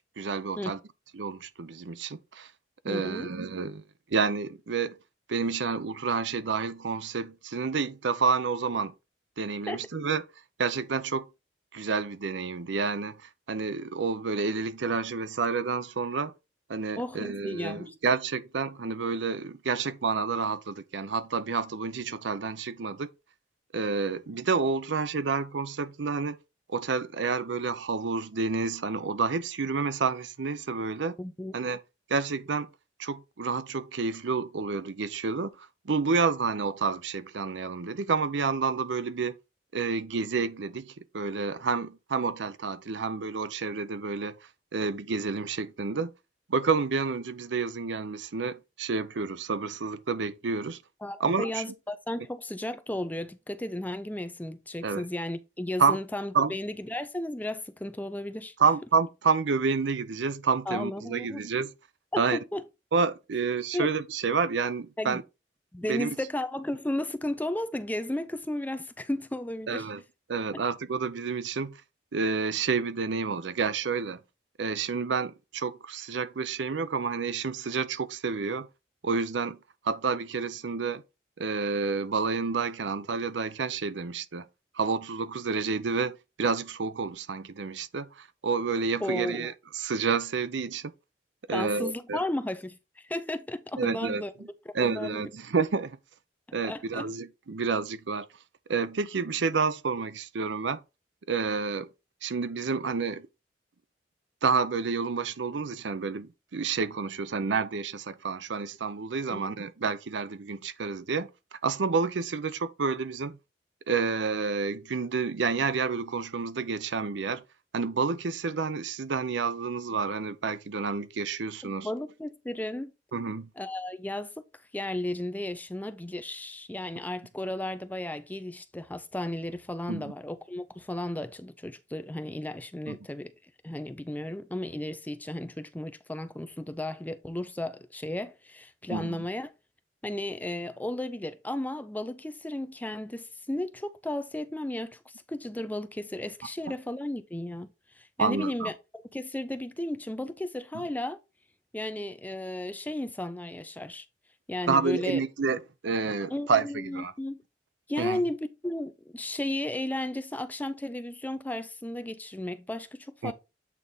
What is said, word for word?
Güzel bir Hı. otel tatili olmuştu bizim için. Hı Ee, hı. Yani ve benim için hani ultra her şey dahil konseptini de ilk defa hani o zaman deneyimlemiştim ve gerçekten çok güzel bir deneyimdi. Yani hani o böyle evlilik telaşı vesaireden sonra hani Oh, e, nasıl iyi gelmiştir. gerçekten hani böyle gerçek manada rahatladık. Yani hatta bir hafta boyunca hiç otelden çıkmadık. Ee, bir de o ultra her şey dahil konseptinde hani otel eğer böyle havuz, deniz hani o da hepsi yürüme mesafesindeyse böyle Hı hı. hani gerçekten çok rahat çok keyifli ol- oluyordu geçiyordu. Bu bu yaz da hani o tarz bir şey planlayalım dedik ama bir yandan da böyle bir e, gezi ekledik. Böyle hem hem otel tatili hem böyle o çevrede böyle e, bir gezelim şeklinde. Bakalım bir an önce biz de yazın gelmesini şey yapıyoruz. Sabırsızlıkla bekliyoruz. Ama Ve şu- yaz bazen çok sıcak da oluyor. Dikkat edin hangi mevsim evet. gideceksiniz. Yani yazın Tam tam tam göbeğinde giderseniz biraz sıkıntı olabilir. Tam tam tam göbeğinde gideceğiz. Tam Temmuz'da Allah. gideceğiz. Hayır. Ama e, şöyle bir şey var. Yani Yani ben benim denizde için kalma kısmında sıkıntı olmaz da gezme kısmı biraz sıkıntı olabilir. evet evet artık o da bizim için e, şey bir deneyim olacak. Ya şöyle e, şimdi ben çok sıcakla şeyim yok ama hani eşim sıcağı çok seviyor. O yüzden hatta bir keresinde e, balayındayken Antalya'dayken şey demişti. Hava otuz dokuz dereceydi ve birazcık soğuk oldu sanki demişti. O böyle yapı O gereği sıcağı sevdiği için e, şanssızlık var mı hafif? evet Ondan evet da evet muhtemelen evet. olabilir. Evet birazcık birazcık var. Ee, peki bir şey daha sormak istiyorum ben. Ee, Şimdi bizim hani daha böyle yolun başında olduğumuz için hani böyle bir şey konuşuyoruz. Hani nerede yaşasak falan. Şu an İstanbul'dayız Hı ama hı. hani belki ileride bir gün çıkarız diye. Aslında Balıkesir'de çok böyle bizim eee, günde yani yer yer böyle konuşmamızda geçen bir yer. Hani Balıkesir'de hani siz de hani yazdığınız var. Hani belki dönemlik yaşıyorsunuz. Balıkesir'in Hı hı. e, yazlık yerlerinde yaşanabilir. Yani artık oralarda bayağı gelişti. Hastaneleri Hı falan da hı. var. Okul okul falan da açıldı çocuklar. Hani iler Hı şimdi tabii hani bilmiyorum ama ilerisi için hani çocuk çocuk falan konusunda dahil olursa şeye hı. planlamaya hani e, olabilir. Ama Balıkesir'in kendisini çok tavsiye etmem ya. Çok sıkıcıdır Balıkesir. Eskişehir'e falan gidin ya. Yani ne bileyim Anladım. ben Balıkesir'de bildiğim için Balıkesir hala yani e, şey insanlar yaşar. Daha Yani böyle böyle emekli e, tayfa gibi mi? hmm, Hı hı. yani bütün şeyi eğlencesi akşam televizyon karşısında geçirmek. Başka çok Hı.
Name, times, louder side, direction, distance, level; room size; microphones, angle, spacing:
voice 1, 0.2-0.8 1.1-2.5 2.8-3.8 4.1-5.0 5.3-8.9 9.4-10.2 10.6-11.2 11.7-13.2 13.5-16.3 16.7-23.1 23.7-26.4 26.7-31.2 31.5-31.8 32.1-32.7 33.0-35.5 35.9-39.4 39.7-44.4 44.7-46.1 46.5-50.8 51.2-51.7 54.8-55.0 55.8-56.0 56.3-56.5 58.6-61.7 62.2-62.4 62.9-65.2 65.9-66.1 69.7-70.0 70.3-71.8 72.1-74.2 74.6-78.7 79.0-79.6 79.8-81.0 81.4-84.5 84.8-90.9 91.5-92.2 93.8-94.2 94.7-95.9 96.5-98.3 98.7-100.8 101.3-101.9 102.2-103.3 104.4-111.3 111.6-113.4 113.9-117.4 117.7-121.9 123.1-123.5 129.9-130.1 132.9-133.0 138.9-139.2 148.2-148.7 154.7-157.1 158.0-158.2 163.2-163.3, right 4 dB, 80° right, 0.6 m, -29 dB
voice 2, 2.9-3.3 9.7-9.8 17.0-17.9 31.2-31.5 51.0-58.5 60.7-61.4 62.1-62.6 63.7-63.9 65.0-65.2 65.7-69.9 70.5-70.6 89.0-89.5 91.5-94.3 94.7-95.3 96.6-97.1 109.3-109.6 121.6-122.9 123.6-124.5 124.7-133.3 133.6-139.5 140.0-147.7 148.0-148.7 149.1-151.2 151.7-154.0 154.5-155.2 156.3-157.4 157.9-163.3, left 1 dB, 10° left, 0.5 m, -34 dB
8.4 x 3.6 x 3.9 m
head